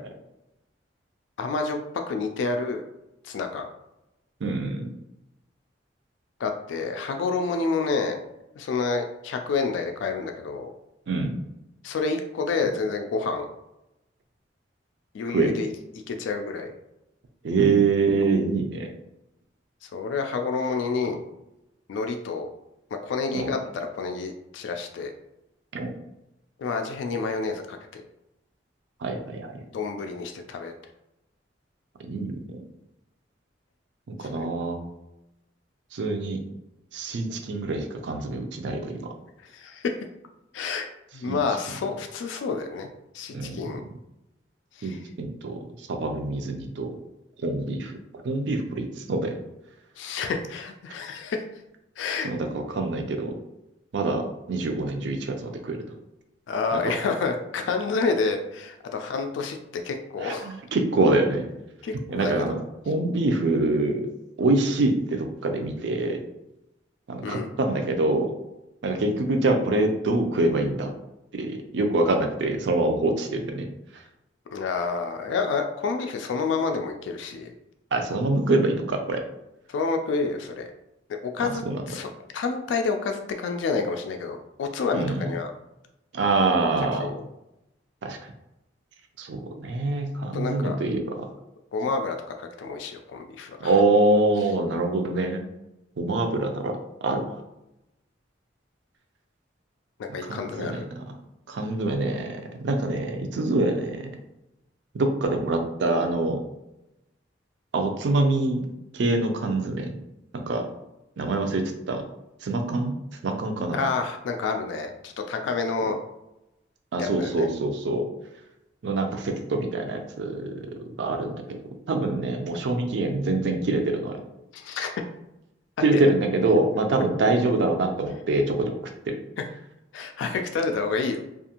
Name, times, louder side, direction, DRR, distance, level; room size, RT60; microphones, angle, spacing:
voice 1, 1.4-1.8 2.1-2.8 3.2-3.7 6.4-8.2 8.6-10.7 11.8-13.5 15.1-15.7 16.1-16.7 19.8-21.2 21.9-22.5 23.0-25.1 26.6-27.8 29.7-30.7 34.2-34.5 39.4-39.9 40.5-40.9 41.1-42.9 43.1-43.8 44.8-45.0 50.0-51.4 52.0-52.3 56.5-60.6 61.8-62.3 67.2-67.5 74.5-77.5 79.7-80.7 81.3-85.5 87.0-87.2 90.3-90.8 91.7-93.7 100.0-100.8 113.7-116.0 117.0-117.5 124.5-125.0 125.9-126.0 129.9-131.2, left 4 dB, 80° left, 5 dB, 0.3 m, -29 dB
voice 2, 4.4-4.9 11.1-11.4 15.3-15.6 17.4-18.9 23.3-23.5 25.7-25.9 29.0-29.6 32.0-32.6 34.1-34.8 35.9-36.4 36.9-39.0 41.3-41.4 43.3-43.9 44.8-45.6 45.9-46.9 47.4-48.0 48.2-49.3 52.2-53.4 53.9-55.8 60.2-61.5 62.1-64.1 64.4-66.2 67.1-68.3 68.8-70.9 71.3-73.7 77.9-79.2 81.7-81.8 84.9-85.3 86.1-87.1 88.0-88.2 89.2-91.3 93.6-95.4 96.0-97.4 100.2-101.0 101.5-104.1 104.9-106.4 107.7-108.6 108.9-110.0 110.3-110.7 111.2-112.0 112.4-112.9 113.2-113.8 116.9-118.1 118.8-121.6 121.9-124.2 125.8-128.8 129.1-129.2, right 2 dB, 75° right, 5 dB, 0.4 m, -25 dB
2.5 x 2.4 x 2.8 m, 0.90 s
head